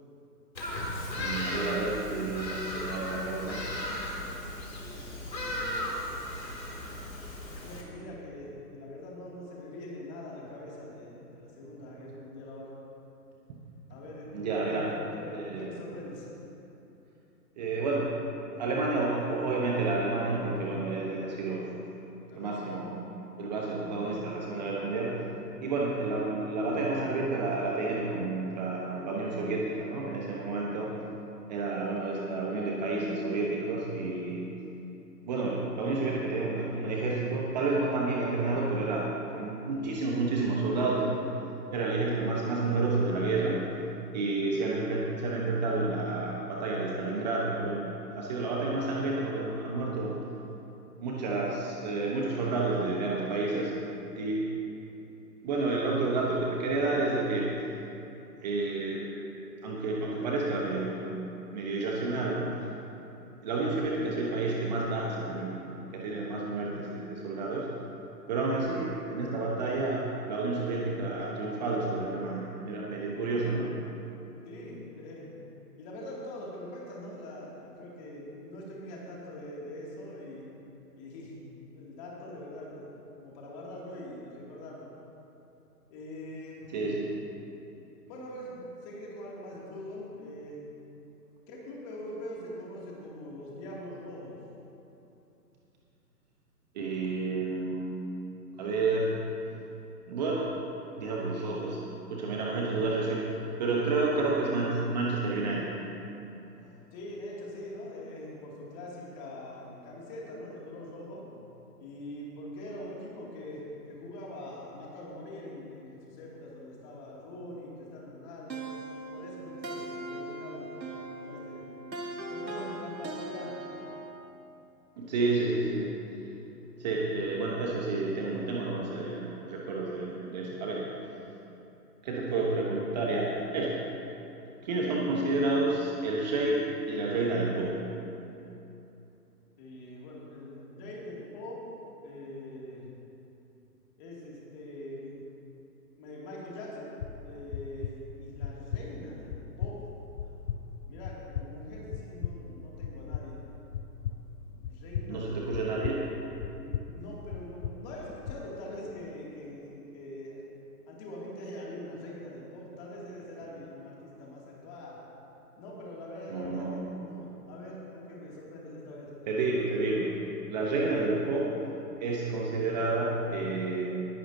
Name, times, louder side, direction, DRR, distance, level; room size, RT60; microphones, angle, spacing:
Bird vocalization bird call bird song, 0.5-7.8, left 1 dB, 80° left, 2.6 m, -36 dB
voice 1, 1.1-3.7 14.3-15.0 15.3-15.7 17.6-18.1 18.5-21.7 22.4-23.1 23.4-25.2 25.6-30.9 31.5-34.5 35.2-41.2 41.7-43.6 44.1-50.2 51.0-53.7 54.2-54.4 55.4-57.5 58.4-59.0 59.6-61.2 61.5-62.6 63.4-67.7 68.3-73.7 86.7-87.1 96.7-98.0 98.6-99.1 100.1-100.5 101.0-101.8 102.1-103.3 103.6-105.7 125.0-125.9 126.8-130.8 132.0-133.9 134.6-137.8 155.1-156.1 166.3-166.8 169.3-170.1 170.5-171.5 172.0-173.9, right 3 dB, 25° right, -2 dB, 1.0 m, -30 dB
voice 2, 4.7-5.8 7.6-12.7 13.9-16.3 22.2-22.6 74.4-75.3 75.8-80.5 80.9-82.9 83.2-84.8 85.9-86.7 88.1-90.7 91.5-94.4 106.9-111.3 111.8-118.6 119.1-121.6 122.3-123.6 139.6-141.6 142.0-142.9 144.0-145.2 146.0-146.9 147.2-149.8 150.2-150.4 150.8-153.4 154.6-155.3 156.5-160.4 160.9-165.0 165.6-169.1, left 1 dB, 25° left, -4 dB, 2.5 m, -43 dB
sound 1, 118.5-124.3, right 2 dB, 90° right, 1.4 m, -40 dB
sound 2, 147.0-158.4, left 7 dB, 55° left, 0.5 m, -38 dB
19.5 x 10.5 x 2.7 m, 2.9 s
figure-of-eight pair, 135°, 50 cm